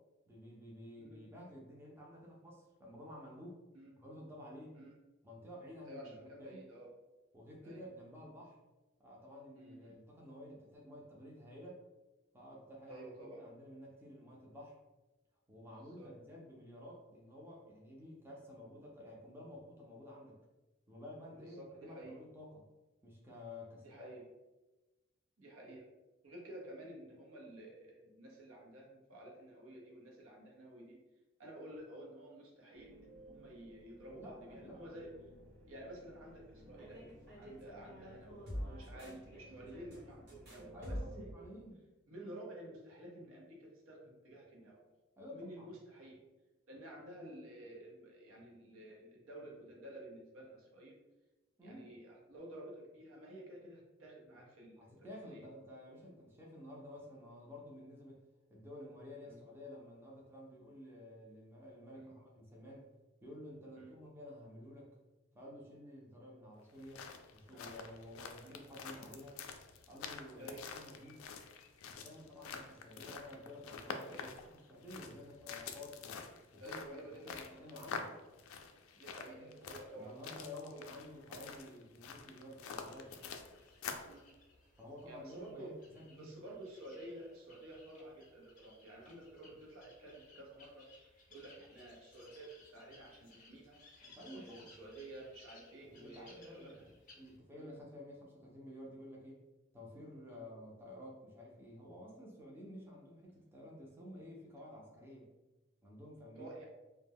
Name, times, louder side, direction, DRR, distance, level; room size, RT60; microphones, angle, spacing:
voice 1, 0.3-3.6 4.0-4.8 5.2-6.6 7.3-8.6 9.0-11.8 12.3-14.8 15.5-20.4 20.9-22.6 23.0-24.1 34.1-35.0 40.7-41.8 45.2-45.7 51.6-51.9 54.8-58.2 58.5-62.9 63.2-64.9 65.3-67.1 67.3-69.4 69.9-71.3 71.9-74.3 74.5-76.2 76.5-78.1 79.3-79.5 79.9-83.2 84.8-86.3 94.0-94.7 95.8-96.7 97.2-99.4 99.7-105.3 105.8-106.5, left 1 dB, 10° right, -4 dB, 0.4 m, -52 dB
voice 2, 5.8-6.9 7.6-7.8 9.5-10.0 12.9-13.4 15.9-16.1 21.3-22.2 23.7-24.2 25.4-25.9 26.2-31.0 31.4-35.1 35.7-37.1 37.4-41.3 42.1-44.8 45.3-46.2 46.7-50.9 51.6-55.4 59.3-59.4 62.0-62.2 63.8-63.9 67.5-67.7 68.4-68.6 70.4-70.6 74.1-74.3 76.6-77.5 78.9-80.1 80.7-80.9 84.0-84.3 85.0-85.7 86.2-90.9 91.3-93.8 94.3-96.9 97.6-97.7 100.3-100.4 106.4-106.7, right 1 dB, 85° right, -2 dB, 0.7 m, -52 dB
sound 1, 32.7-41.3, equal, 50° right, 1.0 m, -49 dB
sound 2, 66.7-84.2, left 6 dB, 85° left, 0.3 m, -47 dB
sound 3, 82.8-97.4, left 2 dB, 40° left, 0.6 m, -63 dB
2.1 x 2.1 x 3.3 m, 1.1 s
head